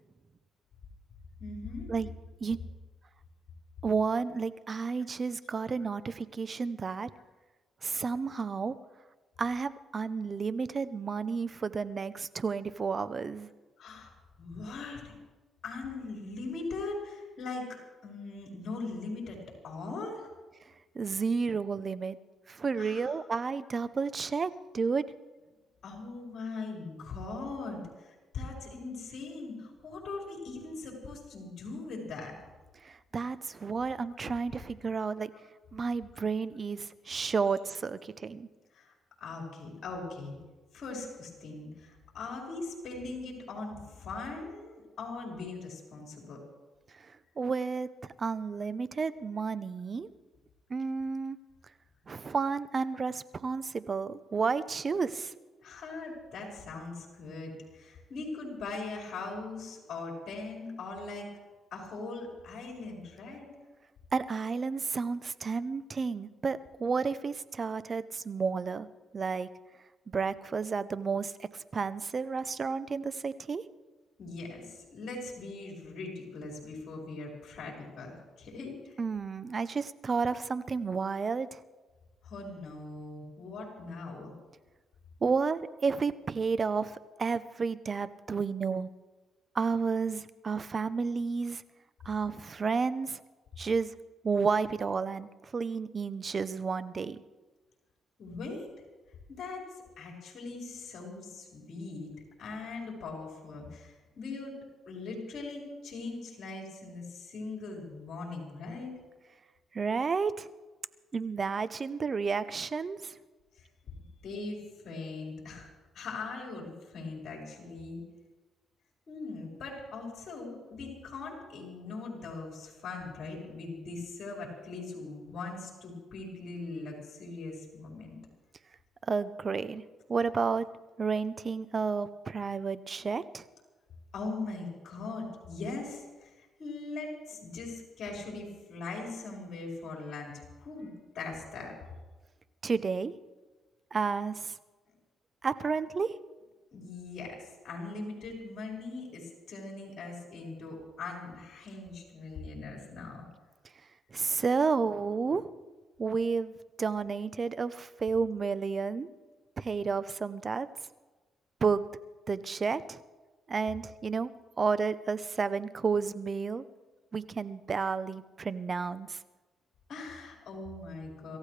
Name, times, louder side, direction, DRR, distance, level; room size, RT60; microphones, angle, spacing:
voice 1, 1.4-1.9 13.8-15.1 15.6-20.3 22.8-23.2 25.8-32.4 34.5-34.6 38.7-40.4 40.7-46.4 55.6-61.3 61.7-63.5 74.2-79.0 82.2-84.3 98.2-98.7 99.4-99.7 100.0-102.1 102.4-104.6 104.9-108.9 113.6-113.7 114.2-114.6 114.8-115.7 115.9-118.0 119.1-128.1 134.1-140.9 141.1-141.7 146.7-153.2 169.9-171.4, left 3 dB, 60° left, -1 dB, 5.2 m, -40 dB
voice 2, 3.8-7.1 7.8-8.8 9.4-13.5 20.9-22.2 22.5-25.0 32.8-35.3 35.7-38.5 47.4-47.9 48.2-50.1 50.7-51.4 52.1-55.3 64.1-68.9 69.1-69.5 70.1-73.6 79.0-81.6 85.2-88.9 89.5-91.6 92.0-93.2 93.6-93.9 94.2-97.2 109.7-110.5 111.1-113.1 129.1-129.8 130.1-130.7 131.0-133.4 142.6-143.1 143.9-144.5 145.4-146.1 154.1-155.5 156.0-159.1 159.6-160.7 161.6-161.8 162.3-163.0 163.5-164.3 164.6-166.6 167.1-169.2, right 5 dB, 40° right, 15 dB, 0.7 m, -31 dB
26.5 x 15.0 x 3.4 m, 1.2 s
cardioid pair, 90°, 0 cm